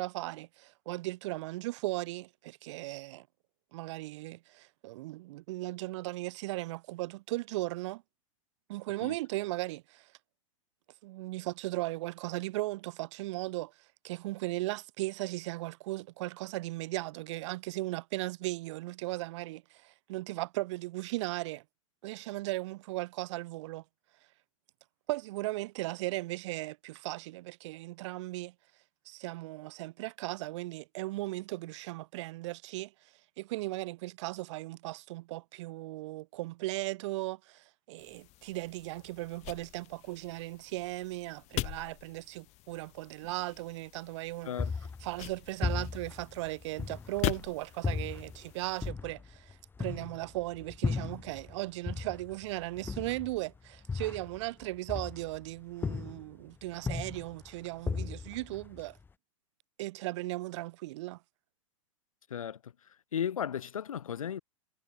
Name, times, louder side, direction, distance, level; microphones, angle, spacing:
voice 1, 0.0-3.3 3.7-8.0 8.7-10.1 11.0-13.7 14.0-21.6 22.0-23.8 25.1-28.5 29.0-32.9 33.4-44.5 45.0-59.0 59.8-61.2, right 19 dB, 60° right, 2.9 m, -37 dB
sound 1, 38.0-48.9, left 20 dB, 40° left, 1.5 m, -42 dB
sound 2, 44.6-47.4 47.8-51.6 51.9-55.5 55.8-56.4 56.7-59.1, left 5 dB, 10° left, 0.9 m, -36 dB
voice 2, 62.3-62.7 63.1-64.4, left 8 dB, 80° left, 4.6 m, -35 dB
hypercardioid pair, 110°, 17 cm